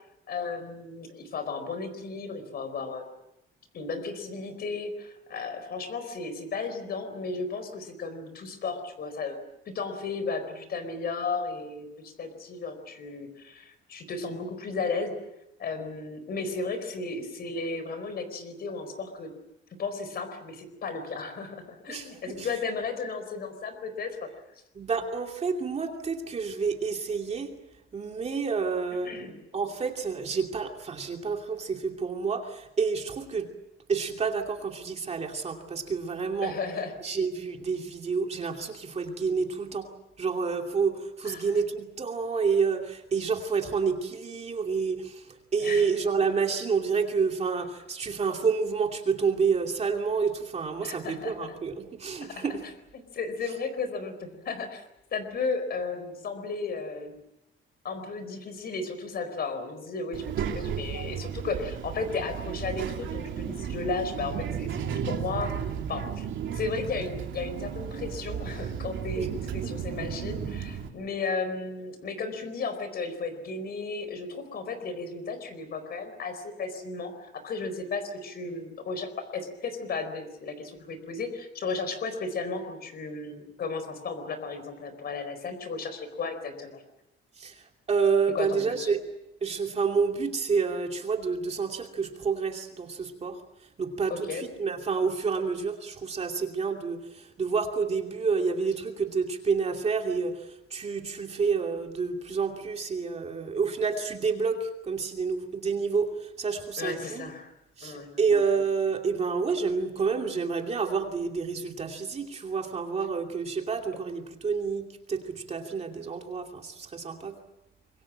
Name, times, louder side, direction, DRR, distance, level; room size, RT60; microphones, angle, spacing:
voice 1, 0.3-3.0 3.7-9.4 9.7-15.1 15.6-19.3 19.8-24.2 29.1-29.4 36.4-36.9 41.2-41.5 45.6-45.9 50.8-51.5 52.2-52.5 52.9-54.8 55.1-57.1 57.8-86.8 88.3-88.9 94.1-94.4 106.8-107.5 107.8-108.2, left 4 dB, 50° left, 10 dB, 4.6 m, -34 dB
voice 2, 21.9-22.5 24.7-27.5 27.9-29.2 29.5-33.5 33.9-36.6 37.0-39.9 40.2-52.6 69.2-69.3 87.4-89.0 89.4-93.4 93.8-107.3 107.8-117.4, right 5 dB, 30° right, 3 dB, 2.7 m, -29 dB
Child speech kid speaking, 60.1-70.9, right 8 dB, 65° right, 2.9 m, -34 dB
26.0 x 22.5 x 7.4 m, 0.87 s
cardioid pair, 170°, 21 cm